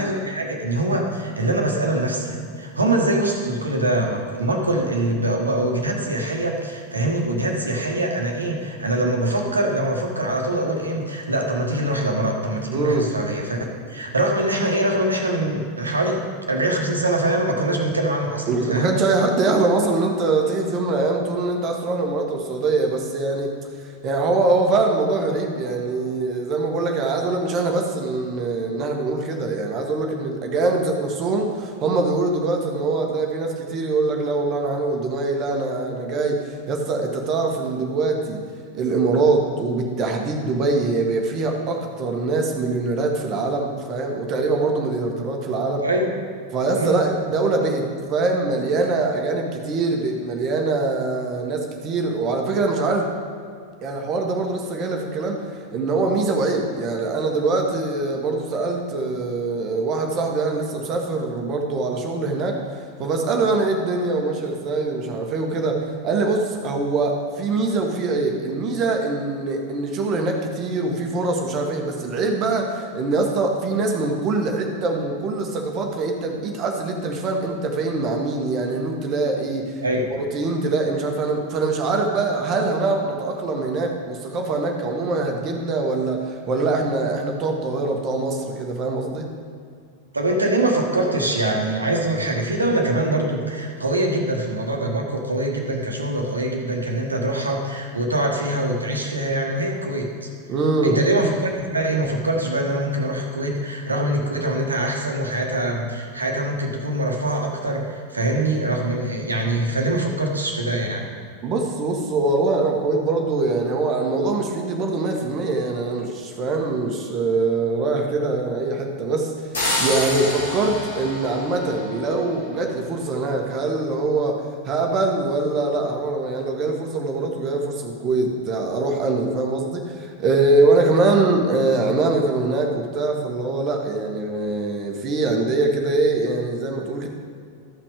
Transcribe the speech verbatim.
عايز اقول لك حاجه ان هو اللي انا بساله نفسي هم ازاي وصلوا لكل ده؟ ماركو بقوا وجهات سياحيه، فاهمني؟ وجهات سياحيه. انا ايه؟ انا لما بفكر لما بفكر على طول اقول ايه؟ لا طب ما تيجي نروح الامارات، طب ما تيجي نروح السعوديه، فاهم؟ رغم ان احنا ايه؟ رغم ان احنا من حوالي أربعين خمسين سنه فاهم ما كناش بنتكلم عنهم اصلا، ما فاهم؟ كانش اي حد يحلم اصلا ان انت تيجي في يوم من الايام تقول ان انت عايز تروح الامارات والسعوديه. بس يعني يعني هو هو فعلا الموضوع غريب يعني. زي ما بقول لك يعني عايز اقول لك مش احنا بس ان ان احنا بنقول كده يعني. عايز اقول لك ان الاجانب ذات نفسهم هم بيقولوا دلوقتي ان هو هتلاقي في ناس كتير يقول لك لا والله انا هنقل دبي، لا انا انا جاي. يا اسطى انت تعرف ان دلوقتي الامارات وبالتحديد دبي هي بقى فيها اكتر ناس مليونيرات في العالم، فاهم؟ وتقريبا برضه مليارديرات في العالم. ايوه فيسطا لا الدولة بقت فاهم مليانة أجانب كتير، بقت مليانة ناس كتير. وعلى فكرة مش عارف يعني الحوار ده برضه لسه جاي في الكلام ان هو ميزه وعيب يعني. انا دلوقتي برضه سالت آه، واحد صاحبي يعني لسه مسافر برضه على شغل هناك، فبساله يعني ايه الدنيا وماشيه ازاي ومش عارف ايه وكده. قال لي بص هو في ميزه وفي عيب. الميزه ان ان الشغل هناك كتير وفي فرص ومش عارف ايه، بس العيب بقى ان يا اسطى في ناس من كل حته ومن كل الثقافات، فانت بقيت حاسس ان انت مش فاهم انت فين مع مين يعني. انه تلاقي ايوه اماراتيين تلاقي مش عارف انا، فانا مش عارف بقى هل هنعرف نتاقلم هناك والثقافه هناك عموما هتجيبنا ولا ولا لا احنا احنا بتوع القاهره بتوع مصر كده، فاهم قصدي؟ طب انت ليه ما فكرتش يعني؟ عايز اقول لك حاجه، في دوله كمان برضو قويه جدا في الموضوع ده، ماركو قويه جدا كشغل وقويه جدا كان انت تروحها وتقعد فيها وتعيش فيها يعني، وهي الكويت. انت ليه ما فكرتش بقى ايه؟ ما فكرتش بقى ان انا ممكن اروح الكويت رغم ان الكويت عملتها احسن وحياتها حياتها ممكن تكون مرفهه اكتر، فاهمني؟ رغم إن- يعني فليه ما فكرتش في ده يعني؟ بص بص والله انا كويت برضو يعني. هو الموضوع مش في ايدي برضو مية في المية يعني. انا مش فاهم مش آه، رايح كده اي حته. بس يعني فكرت ان عامه لو جات لي فرصه هناك هل هو هقبل ولا لا هروح يعني. لو جالي فرصه في الامارات وجالي فرصه في الكويت اروح انا، فاهم قصدي؟ آه، وانا كمان آه، عمامي كانوا هناك وبتاع، فاللي هو لا يعني آه، في عنديه كده ايه يعني زي ما تقول كده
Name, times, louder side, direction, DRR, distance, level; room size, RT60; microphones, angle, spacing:
voice 1, 0.0-18.9 45.8-46.2 46.8-47.0 79.8-80.1 90.1-100.3 100.8-111.1, right 1 dB, 80° right, 2 dB, 1.3 m, -23 dB
voice 2, 12.7-13.1 18.5-23.5 24.0-36.4 36.7-38.4 38.7-45.8 46.5-53.1 53.8-62.6 63.0-79.8 80.1-89.3 100.5-101.0 111.4-119.3 119.8-124.4 124.6-137.1, right 3 dB, 35° right, 2 dB, 1.5 m, -23 dB
sound 1, 119.5-122.4, left 1 dB, 70° left, 2.5 m, -27 dB
13.5 x 5.8 x 5.1 m, 2.3 s
figure-of-eight pair, 90°, 0 cm